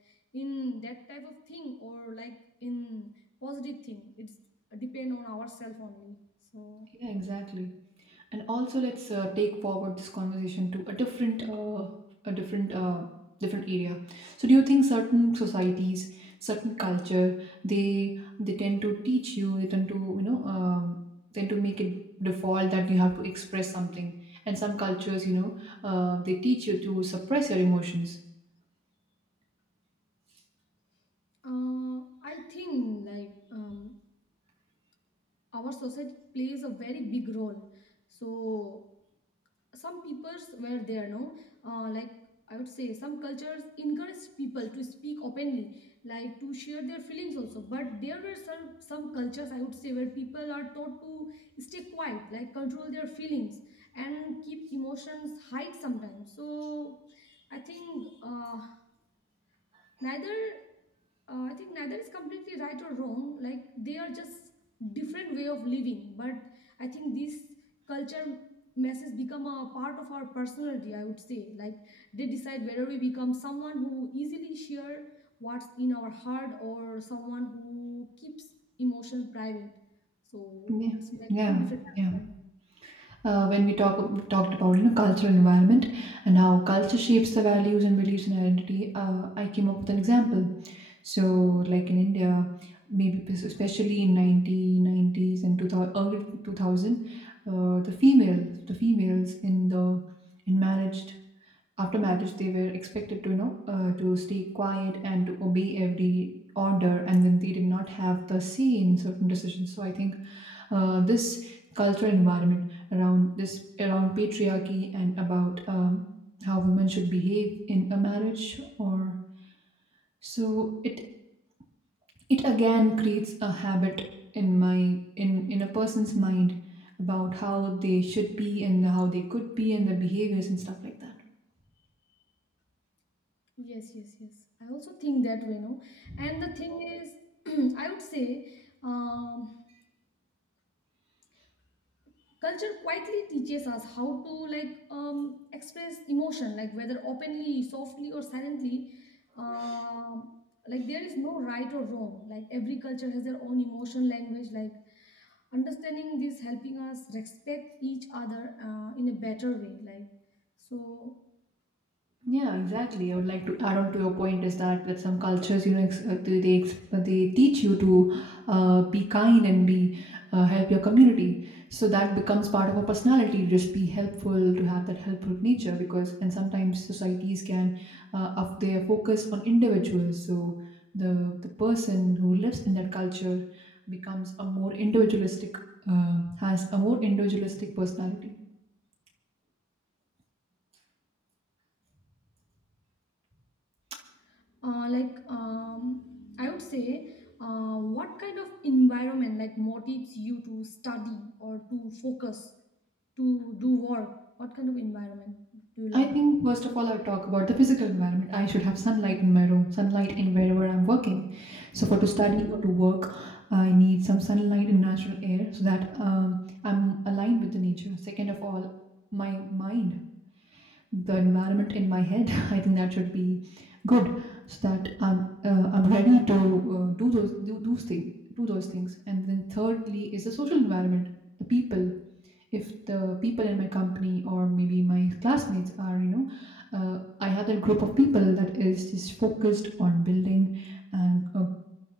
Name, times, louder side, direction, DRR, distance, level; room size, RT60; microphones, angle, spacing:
voice 1, 0.3-2.4 2.6-3.1 3.4-4.3 4.7-6.2 6.5-6.9 31.4-33.9 35.5-37.6 38.2-38.8 39.8-41.3 41.6-42.1 42.5-45.7 46.0-51.3 51.6-58.7 60.0-60.6 61.3-64.3 64.8-66.4 66.8-67.4 67.9-68.4 68.8-75.0 75.4-78.3 78.8-79.7 80.3-80.7 81.1-82.3 133.6-134.3 134.6-137.1 137.5-139.5 142.4-150.3 150.6-154.7 155.0-160.1 160.7-161.1 194.6-202.5 203.2-204.1 204.4-206.1 211.8-212.2, equal, 55° left, 2 dB, 2.0 m, -35 dB
voice 2, 7.0-7.7 8.3-11.9 12.2-13.1 13.4-18.1 18.4-21.0 21.3-24.1 24.5-28.2 80.7-81.0 81.3-81.6 82.0-82.2 82.8-92.5 92.9-100.0 100.5-101.0 101.8-112.6 112.9-116.0 116.4-119.2 120.2-120.9 122.3-124.0 124.3-126.5 127.0-131.1 162.2-180.5 180.9-183.4 183.9-185.3 185.9-188.3 205.9-216.4 216.6-218.7 219.1-219.9 220.9-223.4 223.8-228.0 228.4-231.0 231.5-231.9 232.5-241.5, right 1 dB, 30° right, -1 dB, 2.5 m, -26 dB
26.5 x 13.5 x 2.9 m, 0.87 s
head